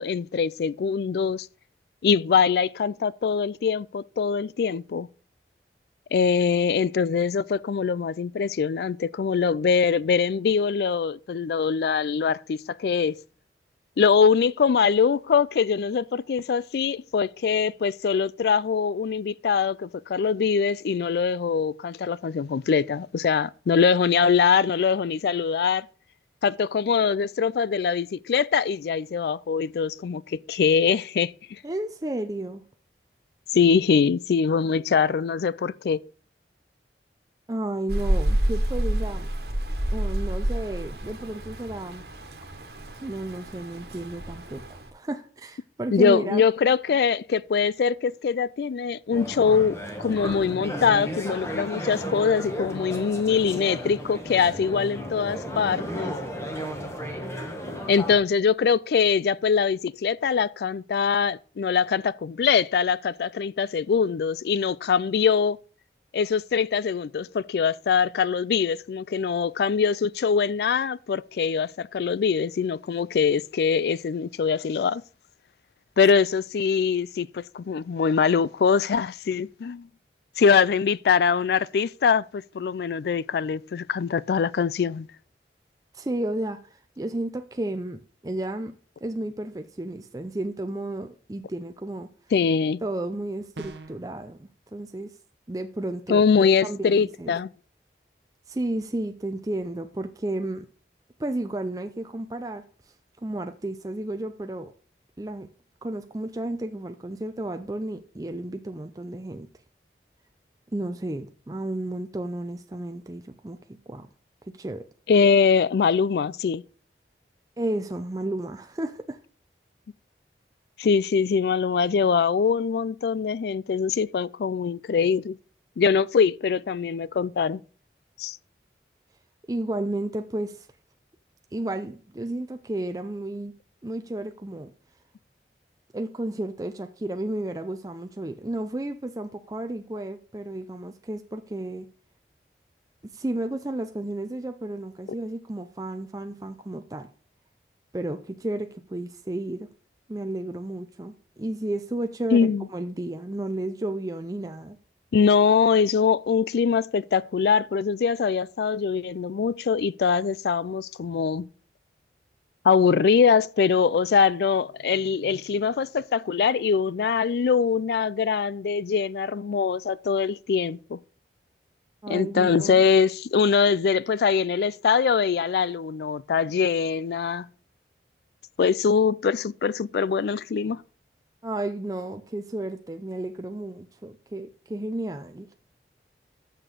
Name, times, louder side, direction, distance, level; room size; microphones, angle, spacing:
voice 1, 0.0-1.5 2.0-5.1 6.1-13.2 14.0-25.9 26.4-31.3 33.5-36.0 45.9-56.1 57.9-65.6 66.1-75.0 76.0-79.9 80.4-85.1 92.3-92.8 96.1-97.5 115.1-116.6 120.8-125.4 125.8-127.6 128.2-128.4 152.3-152.7 155.1-161.5 162.6-171.0 172.1-177.5 178.6-180.8, left 6 dB, 65° left, 0.3 m, -23 dB
voice 2, 31.6-32.6 37.5-39.3 39.9-42.1 43.0-46.4 85.9-86.6 87.0-88.7 89.0-92.1 92.8-95.1 95.5-96.2 96.6-97.4 98.5-100.7 101.2-102.6 103.2-104.7 105.2-105.5 105.8-109.5 110.7-113.6 113.9-114.1 114.4-114.8 117.6-119.2 129.5-130.7 131.5-133.5 133.8-134.7 135.9-141.9 143.1-147.1 147.9-149.7 150.1-152.5 152.7-154.8 172.0-172.8 181.4-185.5, right 1 dB, 20° right, 0.5 m, -32 dB
Rain, 37.9-44.9, right 1 dB, 65° right, 1.5 m, -28 dB
sound 1, 49.1-58.2, equal, 15° left, 1.3 m, -34 dB
sound 2, 93.6-94.1, right 3 dB, 85° right, 1.0 m, -41 dB
6.7 x 6.1 x 6.6 m
head